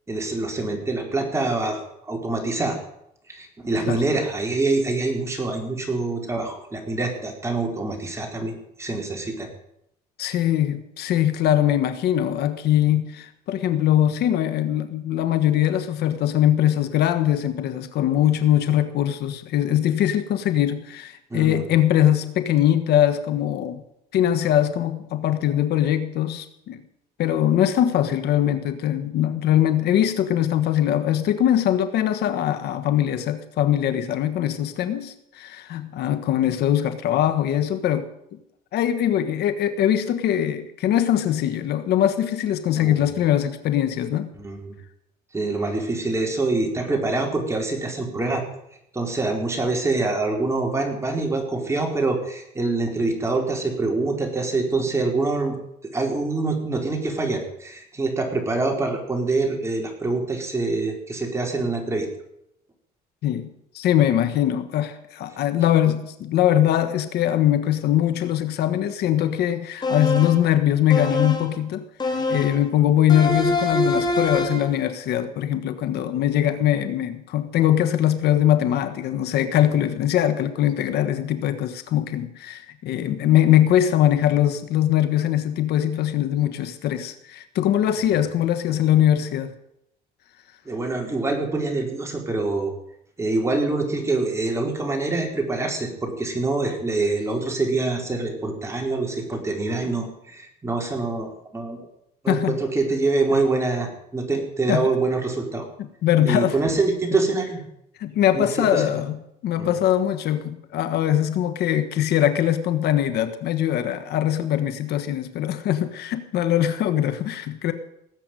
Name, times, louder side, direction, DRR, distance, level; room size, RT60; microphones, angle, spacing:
voice 1, 0.1-2.8 3.3-9.5 21.3-21.6 42.7-43.0 44.4-44.8 45.3-48.4 48.9-55.6 55.8-62.1 90.6-92.7 93.2-101.8 102.2-105.7 106.2-107.6 108.3-108.8 109.6-109.7, right 3 dB, 15° right, 2 dB, 4.5 m, -25 dB
voice 2, 10.2-23.8 24.1-26.8 27.2-38.1 38.7-44.3 63.2-89.5 102.3-102.6 104.7-104.9 106.0-106.6 108.0-117.7, left 11 dB, 75° left, 11 dB, 1.5 m, -22 dB
sound 1, 69.8-70.5 70.9-71.6 72.0-72.7 73.1-74.7, left 2 dB, 25° left, 4.0 m, -24 dB
19.0 x 8.0 x 9.1 m, 0.78 s
cardioid pair, 110°, 17 cm